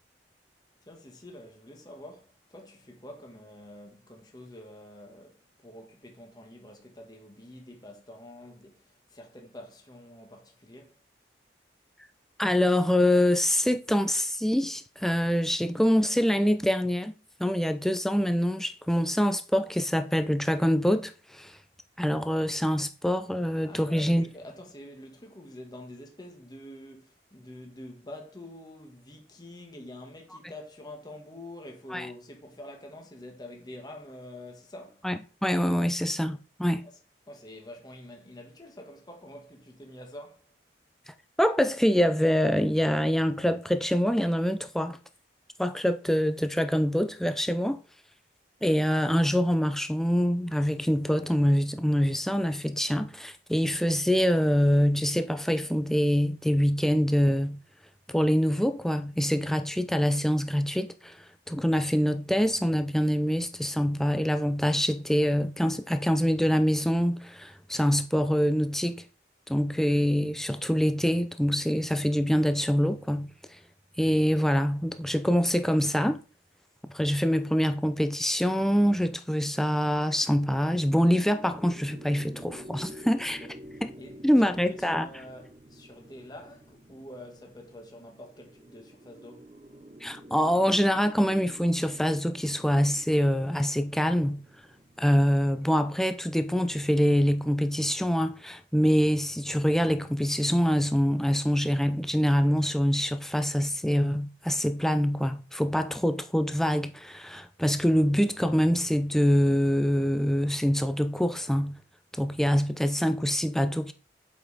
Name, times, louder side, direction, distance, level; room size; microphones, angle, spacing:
voice 1, 0.8-11.0 23.6-35.1 36.8-36.9 37.3-40.5 83.4-83.5 84.0-89.5, left 1 dB, 20° left, 1.4 m, -46 dB
voice 2, 12.4-17.1 17.4-21.6 22.0-24.2 31.9-32.1 35.0-36.8 41.1-45.0 45.6-47.8 48.6-57.6 58.1-69.0 69.5-73.6 74.0-76.2 76.9-83.5 83.8-83.9 84.2-85.1 90.0-94.4 95.0-111.7 112.1-113.9, equal, ahead, 0.4 m, -25 dB
sound 1, 79.9-97.1, equal, 35° right, 0.7 m, -50 dB
7.8 x 5.2 x 4.0 m
head